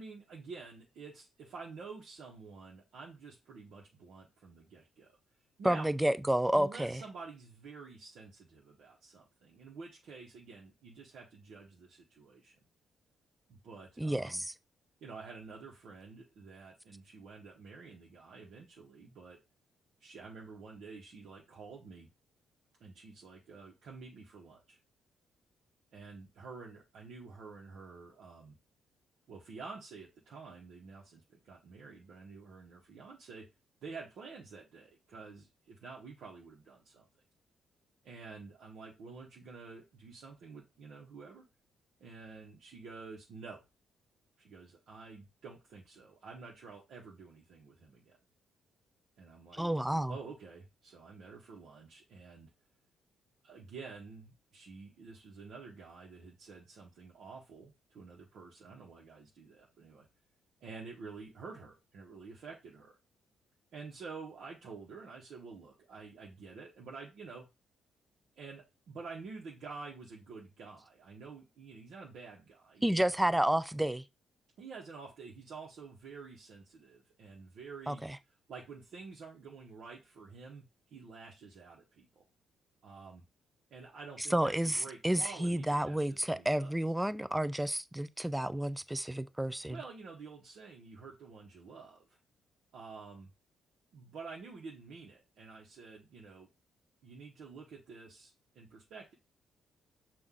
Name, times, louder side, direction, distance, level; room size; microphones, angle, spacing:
voice 1, 0.0-5.1 5.6-5.9 6.5-12.5 13.5-14.4 15.0-19.4 20.0-22.1 22.8-24.8 25.9-28.6 29.3-33.4 33.8-37.0 38.0-41.5 42.0-43.6 44.4-48.2 49.2-49.6 50.1-52.5 53.4-60.1 60.6-63.0 63.7-67.4 68.4-73.0 74.6-78.0 78.5-80.6 80.9-82.2 82.8-83.2 83.7-86.7 89.7-92.2 92.7-93.3 93.9-96.5 97.0-99.1, right 4 dB, 70° right, 1.0 m, -49 dB
voice 2, 5.6-7.0 14.0-14.5 49.5-50.2 72.8-74.0 77.9-78.2 84.2-89.8, right 1 dB, 5° right, 0.3 m, -30 dB
5.7 x 2.5 x 3.7 m
cardioid pair, 90°, 0 cm